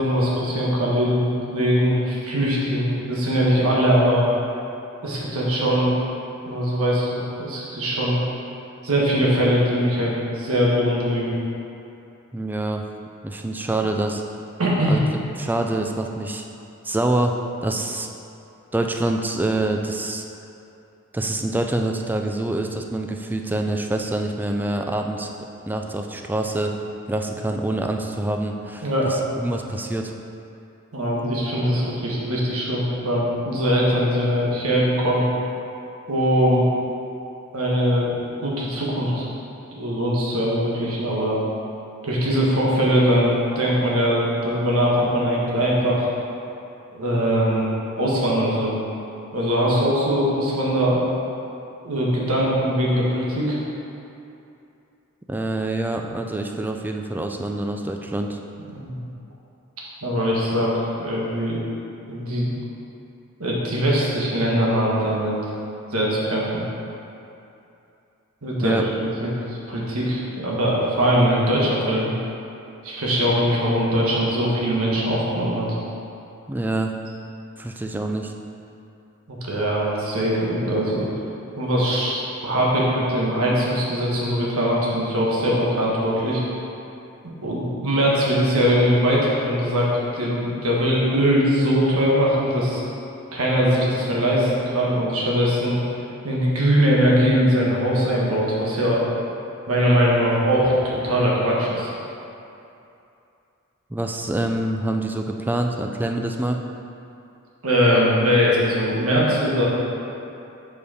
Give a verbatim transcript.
was passieren kann, wegen Flüchten. Das sind ja nicht alle, aber es gibt halt schon, also weißt du, es gibt schon sehr viele Fälle, die mich halt sehr beunruhigen. Ja, ich finde es schade, dass, also schade, es macht mich sauer, dass Deutschland, äh, das, dass es in Deutschland heutzutage so ist, dass man gefühlt seine Schwester nicht mehr, mehr abends, nachts auf die Straße lassen kann, ohne Angst zu haben, Ja, dass irgendwas passiert. ja, ich finde das wirklich richtig schlimm, weil unsere Eltern sind ja nicht hergekommen, um eine gute Zukunft uns zu ermöglichen, aber durch diese Vorfälle, dann denkt man ja darüber nach, ob man eigentlich einfach ähm, auswandern soll. Also hast du auch so Auswander-Gedanken wegen der Politik? Äh, ja, also ich will auf jeden Fall auswandern aus Deutschland. Aber ich sag irgendwie, die, äh, die westlichen Länder haben damit sehr zu kämpfen. Mit der, Ja, mit Politik, aber vor allem in Deutschland, weil ich verstehe auch nicht, warum Deutschland so viele Menschen aufgenommen hat. ja, verstehe ich auch nicht. Und ja, deswegen, also, und was Habeck mit dem Heizungsgesetz und so getan hat, finde ich auch sehr verantwortlich. Und Merz will es ja irgendwie weiterführen, der sagt, dem, der will Öl so teuer machen, dass keiner sich das mehr leisten kann und stattdessen in die grüne Energie in sein Haus einbaut, was ja meiner Meinung nach auch totaler Quatsch ist. Was ähm, haben die so geplant? Erklär mir das mal. Ähm, wer jetzt so Merz oder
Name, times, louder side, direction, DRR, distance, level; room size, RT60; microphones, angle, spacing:
voice 1, 0.0-4.3 5.0-5.9 6.4-8.2 8.8-11.3 14.6-15.0 28.8-29.1 30.9-35.2 36.1-36.7 37.5-39.3 39.7-41.4 42.0-46.1 46.9-47.7 48.0-48.7 49.3-51.0 51.8-53.6 58.7-59.0 60.0-60.7 61.0-61.6 62.1-62.5 63.4-65.3 65.9-66.6 68.4-72.1 72.8-75.6 79.3-81.1 81.6-86.4 87.2-92.8 93.3-95.8 96.2-99.0 99.7-101.9 107.6-109.7, equal, 85° right, -5 dB, 1.4 m, -21 dB
voice 2, 12.3-12.9 13.2-14.2 14.9-15.0 15.4-16.4 16.8-18.1 18.7-20.2 21.1-25.3 25.7-26.7 27.1-30.1 55.3-58.4 68.6-68.9 76.5-76.9 77.6-78.3 103.9-106.6, right 1 dB, 10° right, 3 dB, 0.3 m, -26 dB
5.0 x 5.0 x 4.8 m, 2.7 s
head